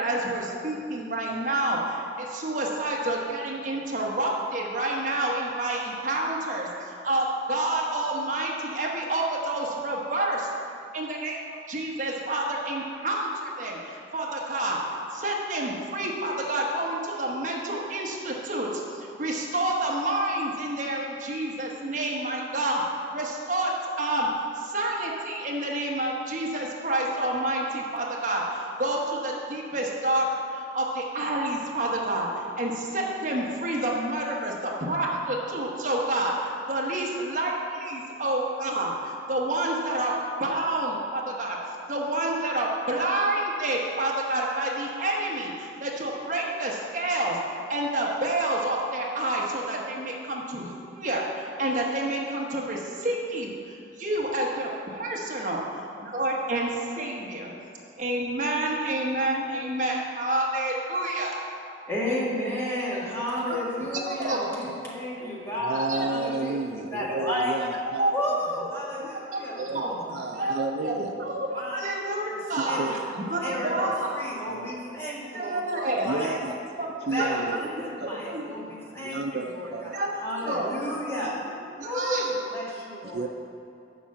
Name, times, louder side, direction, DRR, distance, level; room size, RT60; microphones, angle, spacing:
voice 1, 0.0-10.5 10.9-14.8 15.1-22.8 23.1-24.3 24.6-40.1 40.4-41.6 41.9-50.6 51.0-55.6 56.0-57.5 58.0-61.3 63.5-63.6 63.9-64.5 65.8-66.0 67.3-67.4 68.0-68.2 69.0-69.9 70.3-70.5 70.8-72.8 73.3-74.1 75.2-76.1 76.8-76.9 77.2-77.5 78.3-78.6 79.9-80.1 80.5-80.7 81.8-82.3, right 1 dB, 40° right, -2 dB, 1.1 m, -28 dB
voice 2, 61.9-66.6 66.9-67.5 68.1-69.9 70.4-70.5 71.5-71.8 72.3-73.0 73.4-76.4 77.1-81.3 81.8-83.3, equal, 15° left, -6 dB, 1.7 m, -32 dB
voice 3, 65.6-68.0 69.6-69.8 70.1-71.1 72.6-72.9 73.4-73.6 74.5-74.7 76.1-76.6 77.1-77.6 78.0-78.4 78.9-80.0 83.0-83.3, right 3 dB, 60° right, 4 dB, 0.4 m, -32 dB
7.0 x 5.7 x 7.3 m, 2.6 s
head